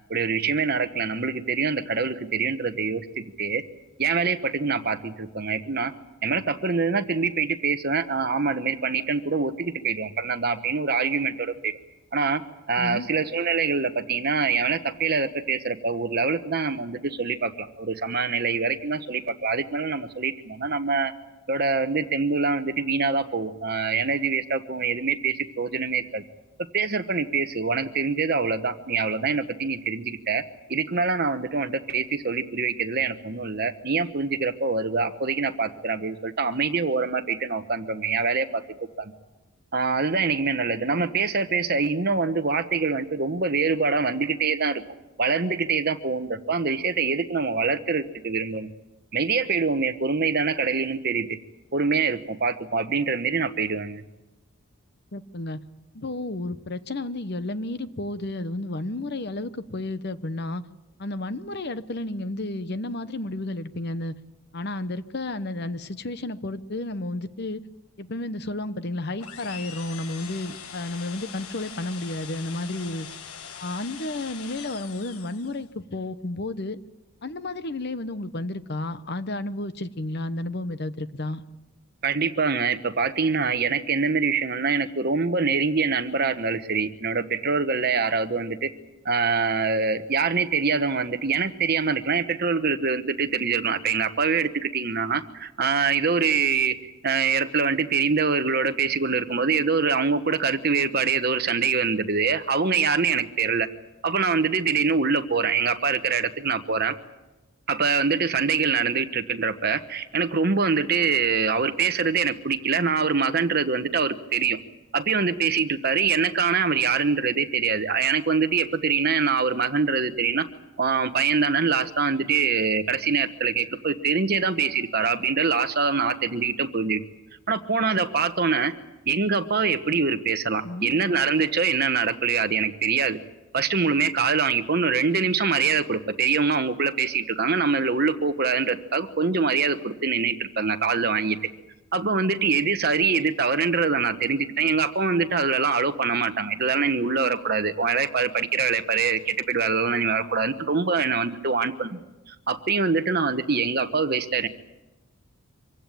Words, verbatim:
அப்படி ஒரு விஷயமே நடக்கல, நம்மளுக்கு தெரியும் அந்த கடவுளுக்கு தெரியுன்றதை யோசிச்சுக்கிட்டு என் வேலையை பட்டுக்கு நான் பார்த்துட்டு இருப்பேங்க. எப்படின்னா என் மேலே தப்பு இருந்ததுன்னா திரும்பி போயிட்டு பேசுவேன், ஆமா அது மாதிரி பண்ணிட்டேன்னு கூட ஒத்துக்கிட்டு போயிடுவேன், பண்ணதான் அப்படின்னு ஒரு ஆர்கியூமெண்ட்டோட போயிடும். ஆனா ஆஹ் சில சூழ்நிலைகள்ல பாத்தீங்கன்னா என் மேல தப்பே இல்லாதப்ப பேசுறப்ப ஒரு லெவலுக்கு தான் நம்ம வந்துட்டு சொல்லி பார்க்கலாம், ஒரு சமநிலை வரைக்கும் தான் சொல்லி பார்க்கலாம். அதுக்கு மேல நம்ம சொல்லிட்டு இருந்தோம்னா நம்மளோட வந்து தெம்புலாம் வந்துட்டு வீணாதான் போகும், எனர்ஜி வேஸ்டா போகும், எதுவுமே பேசி பிரயோஜனமே இருக்காது. இப்போ பேசுறப்ப நீ பேசு, உனக்கு தெரிஞ்சது அவ்வளவுதான், நீ அவ்வளவுதான் என்னை பத்தி நீ தெரிஞ்சுக்கிட்ட, இதுக்கு மேல நான் வந்துட்டு உன்கிட்ட பேசி சொல்லி புரிய வைக்கிறதுல எனக்கு ஒன்றும் இல்லை, நீ ஏன் புரிஞ்சுக்கிறப்ப வருவா, அப்போதைக்கு நான் பாத்துக்கிறேன் அப்படின்னு சொல்லிட்டு அமைதியா ஓரமா போயிட்டு நான் உட்காந்துருவேன், என் வேலையை பார்த்துட்டு உட்காந்து. ஆஹ் அதுதான் எனக்குமே நல்லது. நம்ம பேச பேச இன்னும் வந்து வார்த்தைகள் வந்துட்டு ரொம்ப வேறுபாடா வந்துகிட்டே தான் இருக்கும், வளர்ந்துகிட்டே தான் போகுன்றப்ப அந்த விஷயத்த எதுக்கு நம்ம வளர்த்துறதுக்கு விரும்பணும், மெதியா போயிடுவோமே, பொறுமை தானே கடலினும் தெரியுது, பொறுமையா இருக்கும் பார்த்துப்போம் அப்படின்ற மாரி நான் போயிடுவேங்க. சிறப்புங்க. இப்போ ஒரு பிரச்சனை வந்து எல்லை மீறி போகுது, அது வந்து வன்முறை அளவுக்கு போயிருது அப்படின்னா, அந்த வன்முறை இடத்துல நீங்க வந்து என்ன மாதிரி முடிவுகள் எடுப்பீங்க? அந்த ஆனா அந்த இருக்க அந்த அந்த சிச்சுவேஷனை பொறுத்து நம்ம வந்துட்டு எப்பவுமே இந்த சொல்லுவாங்க பார்த்தீங்களா, ஹைப்பர் ஆயிடுறோம், நம்ம வந்து அஹ், நம்மளை வந்து கண்ட்ரோலே பண்ண முடியாது அந்த மாதிரி ஒரு அஹ், அந்த நிலையில வரும்போது அந்த வன்முறைக்கு போகும்போது அந்த மாதிரி நிலை வந்து உங்களுக்கு வந்திருக்கா? அதை அனுபவிச்சிருக்கீங்களா? அந்த அனுபவம் ஏதாவது இருக்குதா? கண்டிப்பாங்க. இப்ப பாத்தீங்கன்னா, எனக்கு எந்த மாரி விஷயங்கள்னா, எனக்கு ரொம்ப நெருங்கிய நண்பரா இருந்தாலும் சரி, என்னோட பெற்றோர்கள்ல யாராவது வந்துட்டு ஆஹ் யாருன்னே தெரியாதவங்க வந்துட்டு எனக்கு தெரியாம இருக்கலாம், என் பெற்றோர்களுக்கு வந்துட்டு தெரிஞ்சிருக்கலாம். இப்ப எங்க அப்பாவே எடுத்துக்கிட்டீங்கன்னா, ஆஹ் ஏதோ ஒரு ஆஹ் இடத்துல வந்துட்டு தெரிந்தவர்களோட பேசி கொண்டு இருக்கும்போது ஏதோ ஒரு அவங்க கூட கருத்து வேறுபாடு ஏதோ ஒரு சண்டை வந்துடுது, அவங்க யாருன்னு எனக்கு தெரியல. அப்ப நான் வந்துட்டு திடீர்னு உள்ள போறேன், எங்க அப்பா இருக்கிற இடத்துக்கு நான் போறேன். அப்ப வந்துட்டு சண்டைகள் நடந்துகிட்டு இருக்குன்றப்ப எனக்கு ரொம்ப வந்துட்டு அவர் பேசுறது எனக்கு பிடிக்கல, நான் அவர் மகன்றது வந்துட்டு அவருக்கு தெரியும். அப்பயும் வந்து பேசிட்டு இருக்காரு, எனக்கான அவர் யாருன்றதே தெரியாது. எனக்கு வந்துட்டு எப்ப தெரியும்னா, நான் அவர் மகன்றது தெரியும்னா பையன் தானே லாஸ்டா வந்துட்டு கடைசி நேரத்துல கேட்கறப்ப தெரிஞ்சேதான் பேசியிருக்காரு அப்படின்ற லாஸ்டா நான் தெரிஞ்சுக்கிட்ட புரிஞ்சுக்கிட்டேன். ஆனா போனா அதை பார்த்தோன்னே எங்க அப்பா எப்படி இவர் பேசலாம், என்ன நடந்துச்சோ என்ன நடக்கலையோ அது எனக்கு தெரியாது. ஃபர்ஸ்ட் முழுமையா காதுல வாங்கிப்போம், இன்னும் ரெண்டு நிமிஷம் மரியாதை கொடுப்பேன். பெரியவங்க அவங்களுக்குள்ள பேசிட்டு இருக்காங்க, நம்ம இதுல உள்ள போக கூடாதுன்றதுக்காக கொஞ்சம் மரியாதை கொடுத்து நின்றுட்டு இருப்பாங்க காதுல வாங்கிட்டு. அப்ப வந்துட்டு எது சரி எது தவறுன்றதை நான் தெரிஞ்சுக்கிட்டேன். எங்க அப்பா வந்துட்டு அதுல எல்லாம் அலோவ் பண்ண மாட்டாங்க, இதெல்லாம் நீ உள்ள வரக்கூடாது, வேலைப்பாரு படிக்கிற வேலைப்பாரு கெட்டு போயிடுவா, அதெல்லாம் நீ வரக்கூடாதுன்னு ரொம்ப என்னை வந்துட்டு வான் பண்ணுவேன். அப்பயும் வந்துட்டு நான் வந்துட்டு எங்க அப்பாவை வேஸ்டாரு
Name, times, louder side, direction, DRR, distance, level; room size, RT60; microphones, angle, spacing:
voice 1, 0.1-3.6 4.0-5.9 6.2-11.7 12.1-12.4 12.7-21.1 21.5-26.2 26.7-30.4 30.7-38.6 39.0-39.1 39.7-44.8 45.2-48.7 49.1-51.3 51.7-54.0 82.0-88.7 89.0-103.7 104.0-106.9 107.7-114.6 114.9-120.4 120.8-127.0 127.5-128.7 129.1-133.2 133.5-141.4 141.9-152.0 152.3-154.5, right 5 dB, 45° right, 10 dB, 1.1 m, -24 dB
voice 2, 12.8-13.1 55.1-55.6 55.9-60.6 61.0-64.1 64.5-67.6 68.0-73.1 73.5-76.8 77.2-81.4 130.6-130.9 142.4-142.5, left 2 dB, 50° left, 13 dB, 0.9 m, -32 dB
sound 1, 69.2-75.7, left 7 dB, 85° left, 1.4 m, -42 dB
25.0 x 16.0 x 9.2 m, 1.1 s
head